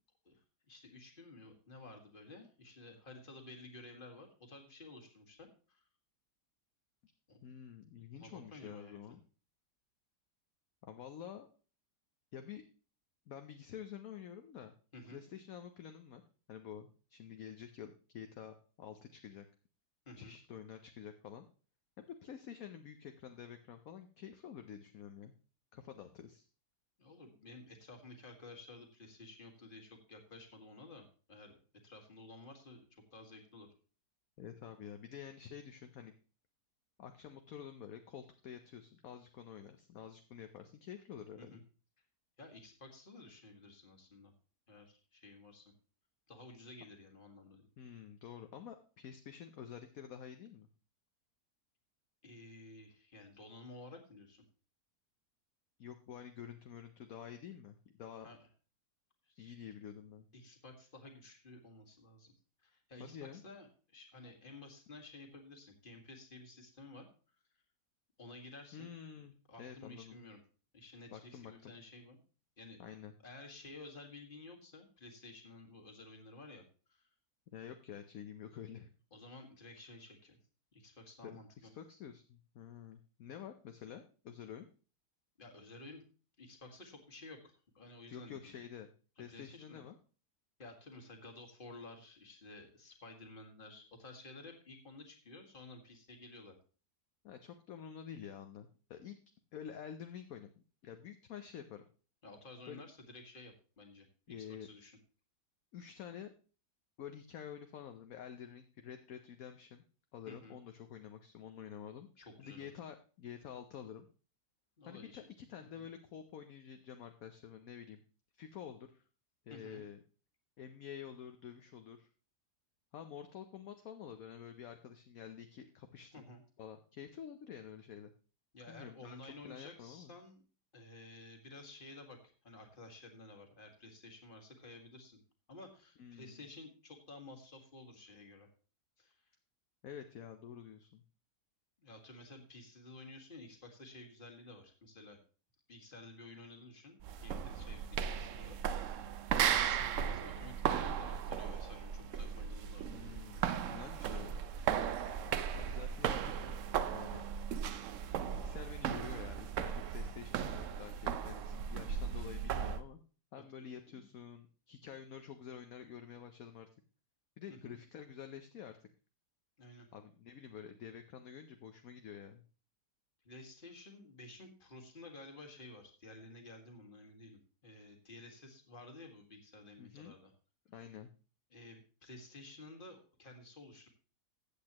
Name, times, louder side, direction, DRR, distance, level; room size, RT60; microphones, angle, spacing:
voice 1, 0.7-5.8 7.3-7.4 8.1-9.2 14.9-15.2 20.1-20.3 27.0-31.6 31.8-33.7 41.4-41.6 42.4-44.3 44.7-45.7 46.3-47.7 52.2-54.4 58.2-58.4 59.3-59.5 60.3-62.3 62.6-67.1 68.2-68.9 69.5-70.4 70.7-72.2 72.6-72.8 73.2-76.6 76.9-77.1 79.1-80.4 80.7-81.7 85.4-86.0 86.4-88.4 89.3-89.8 90.6-96.5 102.2-105.0 110.3-110.6 112.2-112.7 114.8-115.3 115.7-115.9 119.5-119.8 126.1-126.4 128.5-130.4 130.7-135.2 135.5-138.5 139.0-139.3 141.8-145.2 145.7-149.0 149.3-152.9 155.2-155.5 163.5-164.1 167.5-167.8 169.6-169.9 173.2-180.3 181.5-183.9, left 2 dB, 30° left, 3 dB, 1.8 m, -53 dB
voice 2, 7.4-9.2 10.8-11.5 12.3-12.6 13.3-14.7 15.1-16.2 16.5-19.5 20.2-21.5 22.0-25.3 25.7-26.5 34.4-36.1 37.0-41.6 47.8-50.7 55.8-58.3 59.4-60.3 63.0-63.4 68.7-69.3 69.6-70.2 71.1-71.7 72.8-73.1 77.5-78.9 81.2-84.7 88.1-88.9 89.1-90.0 97.2-99.2 99.5-100.5 100.8-101.9 102.7-102.8 104.3-104.7 105.7-106.3 107.0-109.8 110.1-112.1 112.4-114.1 114.9-118.0 118.4-119.0 119.5-120.0 120.6-122.1 122.9-126.3 126.6-128.1 128.7-130.1 136.0-136.4 139.8-141.0 152.9-154.4 155.5-156.5 156.9-157.3 158.3-163.0 163.3-166.7 167.4-168.9 169.9-172.4 179.8-180.2 180.7-181.1, left 9 dB, 65° left, 7 dB, 1.1 m, -49 dB
sound 1, 147.0-162.8, right 8 dB, 65° right, 0.8 m, -36 dB
15.0 x 8.3 x 2.9 m, 0.37 s
omnidirectional pair, 1.8 m